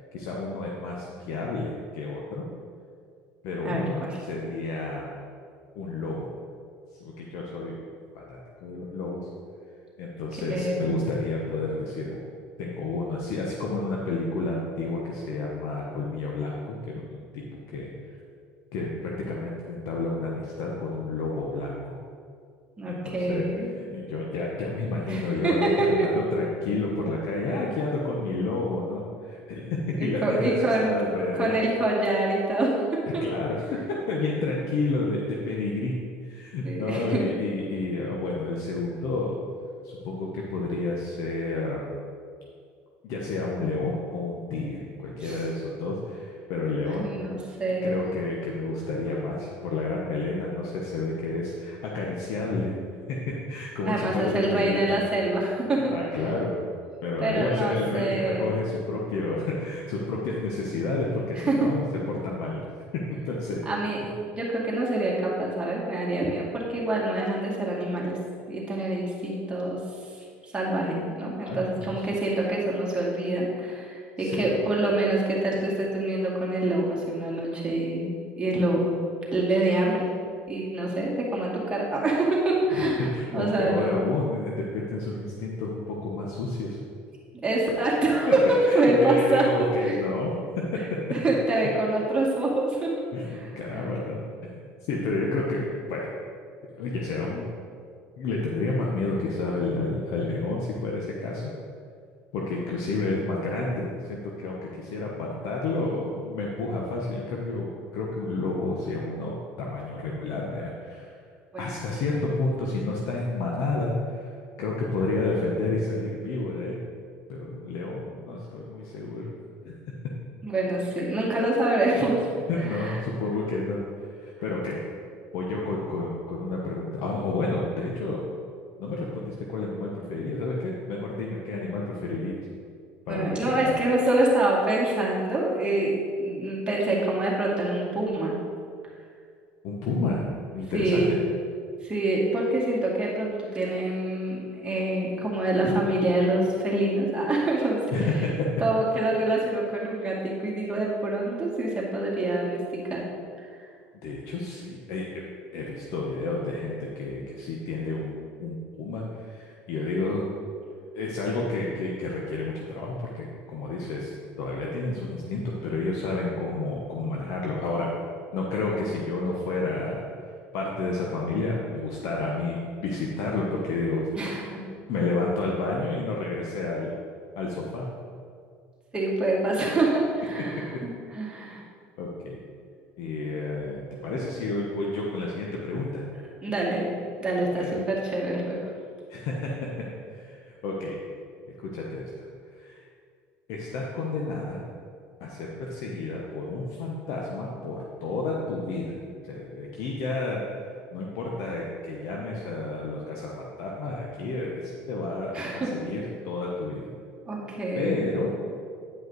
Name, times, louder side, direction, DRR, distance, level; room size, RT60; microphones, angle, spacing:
voice 1, 0.1-2.4 3.4-5.1 5.7-6.3 7.0-7.8 8.1-9.2 10.0-12.2 12.6-17.4 17.7-17.9 18.7-22.0 22.9-23.4 23.7-31.6 33.2-33.6 34.1-35.9 36.2-39.4 39.8-41.8 43.0-47.1 47.7-52.8 53.1-55.1 55.9-56.6 57.0-61.8 62.2-62.6 63.2-63.6 71.4-72.1 74.2-74.5 82.7-86.8 88.3-88.4 88.7-90.4 91.5-91.7 93.1-96.1 96.8-97.5 98.2-101.5 102.3-111.2 111.6-114.3 114.6-116.8 117.3-119.3 119.6-119.7 122.5-123.8 124.1-124.8 125.3-128.2 128.8-132.4 133.1-133.7 139.6-140.3 140.5-141.2 147.9-148.5 154.0-155.2 155.5-160.3 160.9-167.9 168.3-170.0 170.5-174.4 174.9-176.9 177.4-177.9 182.0-182.4 183.0-186.0 187.6-187.7 189.1-189.5 190.1-191.0 191.5-192.3 192.5-192.8 193.5-194.6 195.2-199.0 199.2-200.4 200.9-206.9 207.7-208.3, left 3 dB, 75° left, -2 dB, 0.9 m, -30 dB
voice 2, 10.5-10.9 22.8-23.7 25.1-26.1 30.0-30.9 31.3-33.2 36.6-37.3 45.2-45.4 47.0-48.0 53.9-55.9 57.2-58.5 61.5-61.7 63.7-68.2 68.5-69.8 70.1-79.0 79.3-80.1 80.5-84.1 87.4-90.0 91.1-92.9 93.3-93.9 111.5-112.0 120.4-122.3 122.8-123.0 133.1-138.4 140.7-141.2 141.8-148.0 148.6-152.6 152.9-153.0 153.4-153.5 174.2-174.6 178.9-180.9 181.2-181.6 186.4-186.9 187.2-188.7 205.3-205.7 207.3-208.1, right 2 dB, 20° right, -5 dB, 2.1 m, -26 dB
9.7 x 5.3 x 4.0 m, 2.2 s
supercardioid pair, 100°, 5 cm